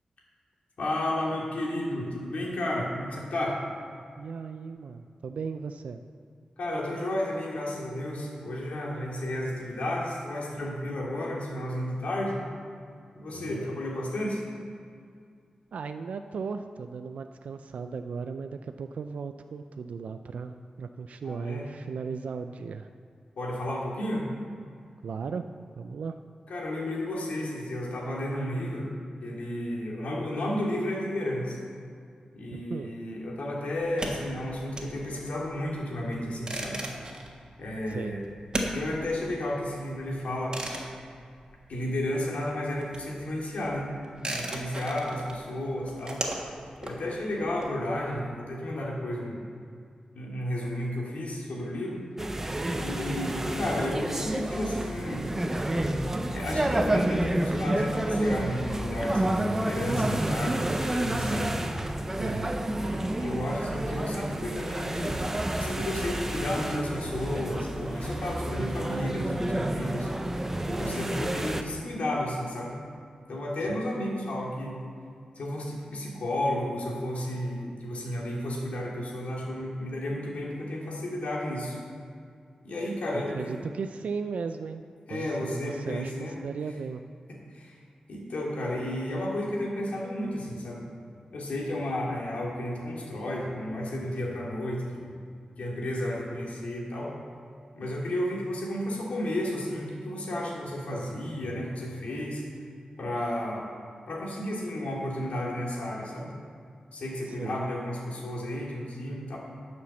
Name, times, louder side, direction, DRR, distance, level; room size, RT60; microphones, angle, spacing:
voice 1, 0.8-3.6 6.6-12.4 13.1-14.4 21.2-21.7 23.4-24.3 26.5-28.9 29.2-31.6 32.3-36.8 37.6-38.2 38.7-40.8 41.7-43.9 44.2-46.2 46.8-49.4 50.1-52.0 52.8-55.3 56.3-61.6 62.3-65.2 65.6-70.1 70.7-72.8 73.3-74.8 75.4-81.8 82.6-83.6 85.1-86.4 87.3-87.8 88.1-90.8 91.3-95.1 95.6-97.2 97.7-102.4 103.0-103.7 104.1-106.3 106.9-109.4, left 1 dB, 80° left, -3 dB, 2.4 m, -32 dB
voice 2, 4.2-6.0 13.3-13.7 15.7-22.9 25.0-25.5 25.8-26.2 32.5-32.9 37.9-38.2 62.2-62.6 73.7-73.8 82.9-84.8 85.1-87.0 107.4-107.6, right 5 dB, 80° right, 8 dB, 0.4 m, -36 dB
sound 1, 33.8-42.2 42.4-48.2, right 1 dB, 35° right, 1.4 m, -37 dB
sound 2, 52.2-71.6, right 1 dB, 15° right, 0.6 m, -29 dB
10.0 x 6.1 x 7.1 m, 2.3 s
wide cardioid pair, 110°, 2 cm